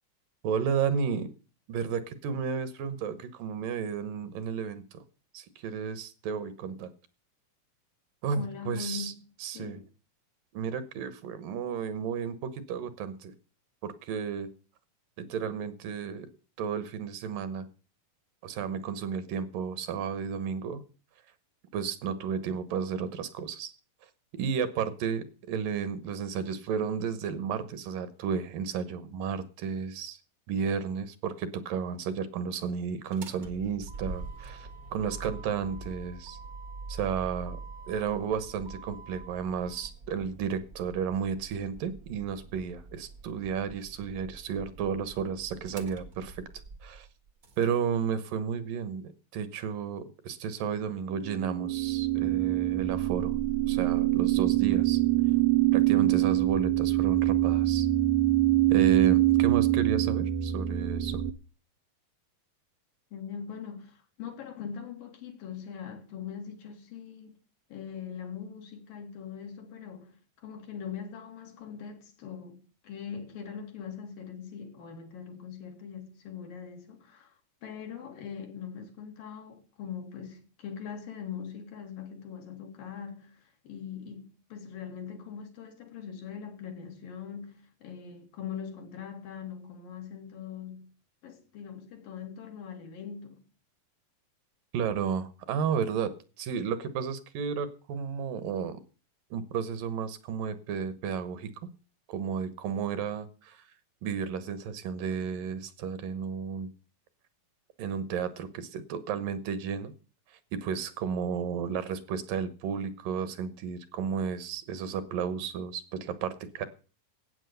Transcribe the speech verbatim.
Hola Dani, ¿verdad que tú me habías preguntado que cómo me había ido en, en el evento? Si quieres te voy contando. Ay, Hola Juli, pues sí, sí, mira que fue muy, muy un poquito agotante porque literalmente todo el fin de semana, o sea, me consumió el tiempo sábado y domingo, pues no tuve tiempo para hacer otras cosas. Y aparte, el en- los ensayos fueron desde el martes, o sea, tuve ensayo martes, viernes, porque tocaba ensayar con los sonidi- con el sonidista, con las cantantes, o sea, era bastante complejo. Además, el director era muy exigente y nos pedía estudiar y estudiar y estudiar todas las horas hasta que saliera perfecto. Pero me fue muy bien. De hecho, este sábado y domingo llenamos eh, el aforo, o sea, los dos días. Prácticamente esas boletas fueron rapadas. Eh, ¿qué más querías saber sobre eso? genial. Bueno, no, pero cuéntame un poquito, o sea, tú me has dicho sí, eh, la música y todo esto, pero como que no me has dado más contexto, qué, qué era lo que ibas a hacer en sí. Obviamente dar un concierto, ya estoy segura de eso, pero eh, no me has contado como pues qué clase de música es la que tú vas a tocar y, y, pues realmente cómo es todo este proceso de la planeación, eh, cómo los contratan o cómo hacen todo, pues digamos que todo en torno al evento. Claro, ah, verdad. Sí, lo que pasa es que era como un proceso más como de pe- pedagógico, como de cómo era vivir la sensación de estar en un en un teatro que esté totalmente lleno y pues como la respuesta del público, sentir cómo es esos aplausos, pues la parte ca-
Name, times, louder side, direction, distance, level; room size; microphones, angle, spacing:
voice 1, 0.4-1.3 1.7-5.0 5.3-6.9 8.2-9.1 9.4-9.8 10.5-13.3 13.8-14.5 15.2-16.3 16.6-17.7 18.4-20.8 21.7-23.7 24.3-30.2 30.5-36.4 36.9-37.6 37.9-46.4 46.8-47.1 47.6-53.4 53.7-55.0 55.7-57.9 58.7-61.2 94.7-98.8 99.3-101.5 102.1-103.6 104.0-106.7 107.8-109.9 110.5-116.7, right 6 dB, 70° right, 2.7 m, -33 dB
voice 2, 8.4-9.2 9.5-9.9 63.1-67.4 67.7-77.4 77.6-90.9 91.2-93.4, left 7 dB, 70° left, 3.9 m, -41 dB
Motor vehicle (road), 33.1-47.6, right 3 dB, 45° right, 1.2 m, -45 dB
sound 1, 51.2-61.3, right 16 dB, 90° right, 2.7 m, -24 dB
13.0 x 8.7 x 6.8 m
omnidirectional pair, 4.1 m